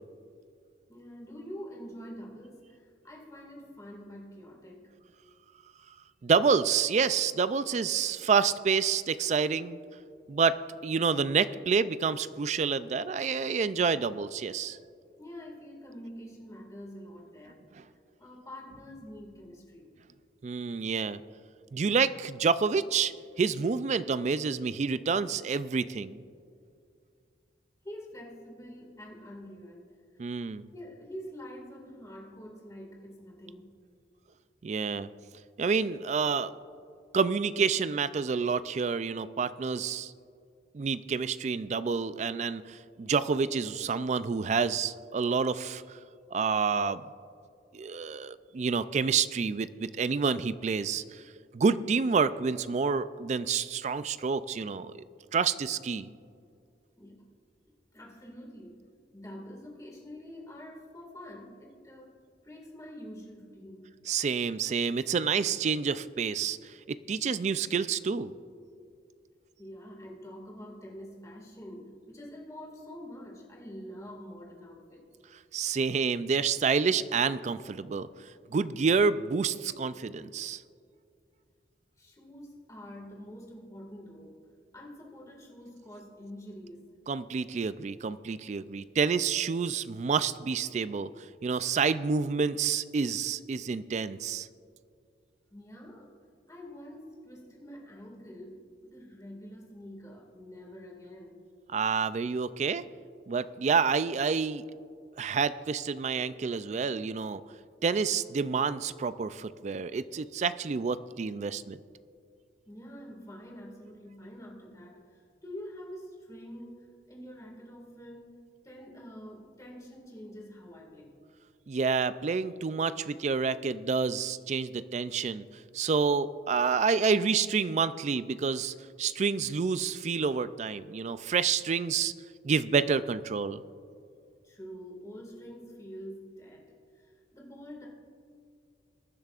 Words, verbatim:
Yeah, do you enjoy doubles? I find it fun but chaotic. Doubles, yes, doubles is fast paced, exciting, but you know the net play becomes crucial at that. I, I enjoy doubles, yes. Yeah, I feel communication matters a lot there. Uh, partners need chemistry. Hmm, yeah. Do you like Djokovic? His movement amazes me. He returns everything. He's flexible and unreal. Hmm. He, he slides on hard courts like it's nothing. Yeah. I mean, uh, communication matters a lot here. You know, partners need chemistry in double, and and Djokovic is someone who has a lot of, uh, you know, chemistry with with anyone he plays. Good teamwork wins more than s- strong strokes. You know, trust is key. Yeah, absolutely. Doubles occasionally are for fun. It uh, breaks my usual routine. Same, same. It's a nice change of pace. It teaches new skills too. Yeah, and talk about tennis fashion, which has evolved so much. I love modern outfits. Same. They're stylish and comfortable. Good gear boosts confidence. Shoes are the most important though. Unsupported shoes cause injuries. Completely agree. Completely agree. Tennis shoes must be stable. You know, side movements is is intense. Yeah, I once twisted my ankle with a regular sneaker. Never again. Ah, were you okay? But yeah, I I had twisted my ankle as well. You know, tennis demands proper footwear. It's it's actually worth the investment. Yeah, I'm fine, absolutely fine after that. Do you have a string in your racket often? Ten, uh, tension changes how I play. Yeah, playing too much with your racket does change the tension. So uh, I, I restring monthly because strings lose feel over time. You know, fresh strings give better control. True, old strings feels dead. The ball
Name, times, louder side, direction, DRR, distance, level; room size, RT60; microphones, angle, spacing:
voice 1, 0.9-4.9 15.2-17.6 18.2-19.9 27.8-29.9 30.1-30.3 30.7-33.7 57.0-57.2 57.9-58.8 59.1-62.2 62.4-64.0 69.6-75.1 82.0-84.4 84.7-86.8 95.5-96.2 96.5-101.4 112.7-121.2 134.4-137.9, equal, 20° left, -1 dB, 2.0 m, -46 dB
voice 2, 6.2-9.8 10.3-14.8 20.4-21.2 21.7-26.2 30.2-30.7 34.6-35.1 35.6-36.5 37.1-40.1 40.7-46.0 46.3-47.1 47.7-51.2 51.5-55.0 55.3-56.1 64.1-68.3 75.5-78.1 78.5-80.6 87.1-94.5 101.7-102.8 103.3-104.6 105.2-107.4 107.8-111.8 121.7-125.5 125.7-132.1 132.4-133.6, right 5 dB, 40° right, 14 dB, 0.3 m, -28 dB
22.5 x 10.5 x 2.4 m, 2.4 s
head